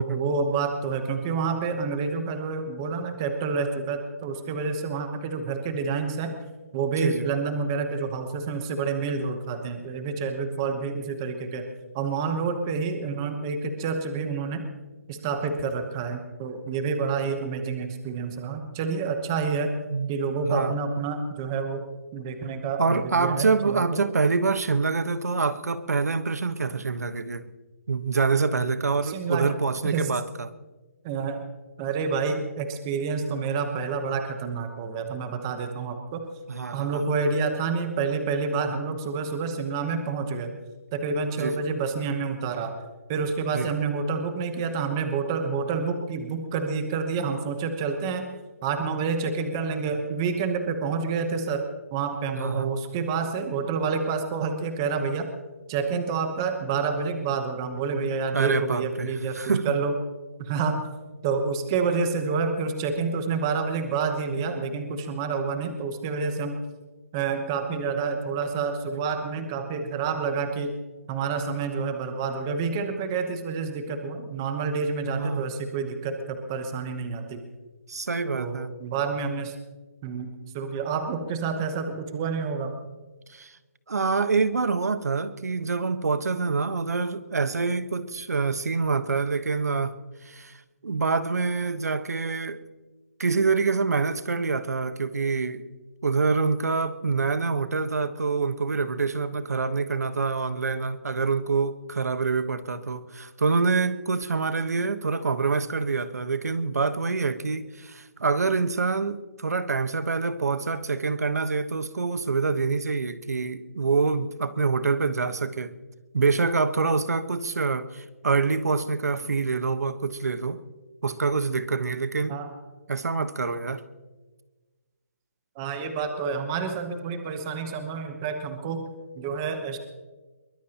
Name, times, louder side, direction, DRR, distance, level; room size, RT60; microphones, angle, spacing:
voice 1, 0.0-6.3 6.7-11.6 11.9-14.6 15.1-19.7 20.1-21.8 22.1-24.0 29.0-29.5 29.8-30.1 31.0-31.4 31.8-36.2 36.7-40.5 40.9-42.8 43.1-48.3 48.6-51.6 51.9-55.3 55.7-59.4 59.6-59.9 60.4-60.8 61.2-66.6 67.1-70.7 71.1-77.4 78.3-79.5 80.0-82.8 122.3-122.5 125.6-128.9 129.2-129.8, right 5 dB, 15° right, 6 dB, 1.0 m, -28 dB
voice 2, 7.0-7.3 19.9-20.1 20.4-20.7 22.8-27.5 27.9-30.5 36.5-37.1 41.4-41.5 43.5-43.7 52.4-52.7 58.3-59.7 75.0-75.5 77.9-78.7 83.3-83.6 83.9-89.9 90.2-90.6 90.8-92.6 93.2-95.7 96.0-115.7 116.1-120.6 121.0-122.4 122.9-123.8, right 4 dB, 90° right, 12 dB, 1.2 m, -26 dB
23.0 x 21.5 x 3.0 m, 1.2 s
hypercardioid pair, 175°, 8 cm